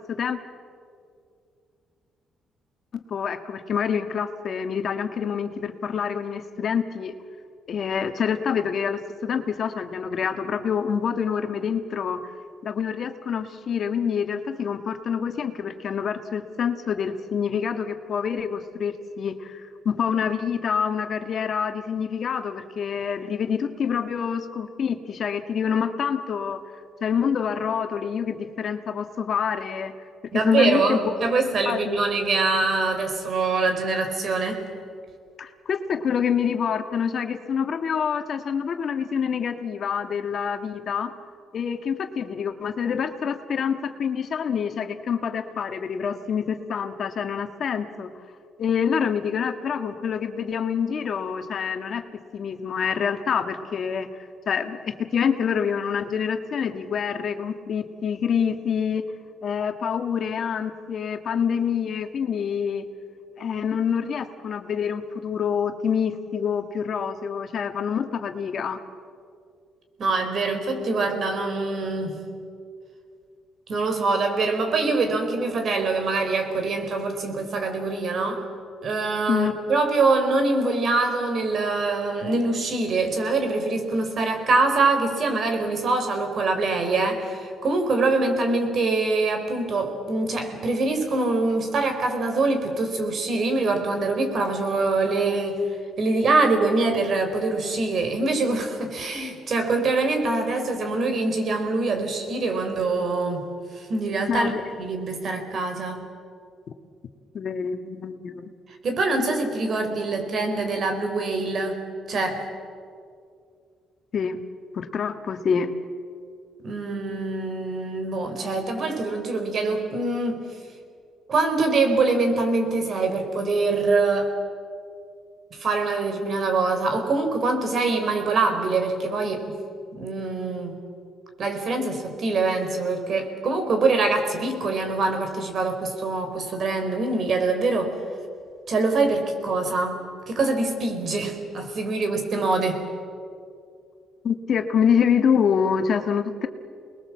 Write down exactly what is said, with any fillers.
questo tempo, ecco, perché magari io in classe mi ritaglio anche dei momenti per parlare con i miei studenti, e cioè in realtà vedo che allo stesso tempo i social gli hanno creato proprio un vuoto enorme dentro da cui non riescono a uscire, quindi in realtà si comportano così anche perché hanno perso il senso del significato che può avere costruirsi un po' una vita, una carriera di significato, perché li vedi tutti proprio sconfitti, cioè che ti dicono ma tanto, cioè, il mondo va a rotoli, io che differenza posso fare? Perché davvero? Cioè, questa è l'opinione che ha adesso la generazione? Questo è quello che mi riportano, cioè che sono proprio, cioè, hanno proprio una visione negativa della vita, e che infatti io ti dico, ma se avete perso la speranza a quindici anni, cioè che campate a fare per i prossimi sessanta? Cioè non ha senso. E loro mi dicono, eh, però con quello che vediamo in giro, cioè, non è pessimismo, è realtà, perché cioè, effettivamente loro vivono una generazione di guerre, conflitti, crisi, eh, paure, ansie, pandemie, quindi eh, non, non riescono a vedere un futuro ottimistico, più roseo, cioè fanno molta fatica. No, è vero, infatti guarda, non... Non lo so, davvero, ma poi io vedo anche mio fratello che magari ecco, rientra forse in questa categoria, no? Mm. Eh, proprio non invogliato nel- nell'uscire, cioè magari preferiscono stare a casa, che sia magari con i social o con la Play, eh. Comunque proprio mentalmente, appunto, mh, cioè preferiscono stare a casa da soli piuttosto che uscire. Io mi ricordo quando ero piccola facevo le, le litigate con i miei per poter uscire, invece cioè, contrariamente ad adesso siamo noi che incitiamo lui ad uscire quando in realtà lui Eh, dovrebbe stare a casa. vedi, oddio. Che poi non so se ti ricordi il trend della Blue Whale, cioè, Sì, purtroppo sì. mm, boh, cioè, a volte te lo giuro mi chiedo mm, quanto debole mentalmente sei per poter fare una determinata cosa, o comunque quanto sei manipolabile, perché poi mm, la differenza è sottile, penso, perché comunque pure i ragazzi piccoli hanno, hanno partecipato a questo, a questo trend, quindi mi chiedo davvero, cioè lo fai per che cosa? Che cosa ti spinge a seguire queste mode? Sì, e come dicevi tu, cioè sono tutte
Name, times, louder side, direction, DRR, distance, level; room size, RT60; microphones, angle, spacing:
voice 1, 0.1-0.4 2.9-7.1 7.7-12.3 12.6-26.6 27.0-29.9 30.3-31.1 31.7-32.0 35.4-41.1 41.5-48.1 48.6-52.1 52.3-59.0 59.4-62.8 63.4-68.8 79.3-79.5 104.3-104.6 107.3-108.5 114.1-114.4 114.7-115.7 144.2-146.5, left 7 dB, 55° left, 7 dB, 1.6 m, -26 dB
voice 2, 30.3-34.7 70.0-72.2 73.7-78.5 78.8-95.6 96.0-103.5 103.7-104.5 104.8-106.0 108.8-111.8 112.1-112.5 116.6-120.4 121.3-124.3 125.5-129.5 129.9-130.8 131.4-138.0 138.7-142.8, right 3 dB, 55° right, 5 dB, 4.4 m, -24 dB
28.5 x 21.0 x 7.5 m, 2.3 s
cardioid pair, 90°, 0 cm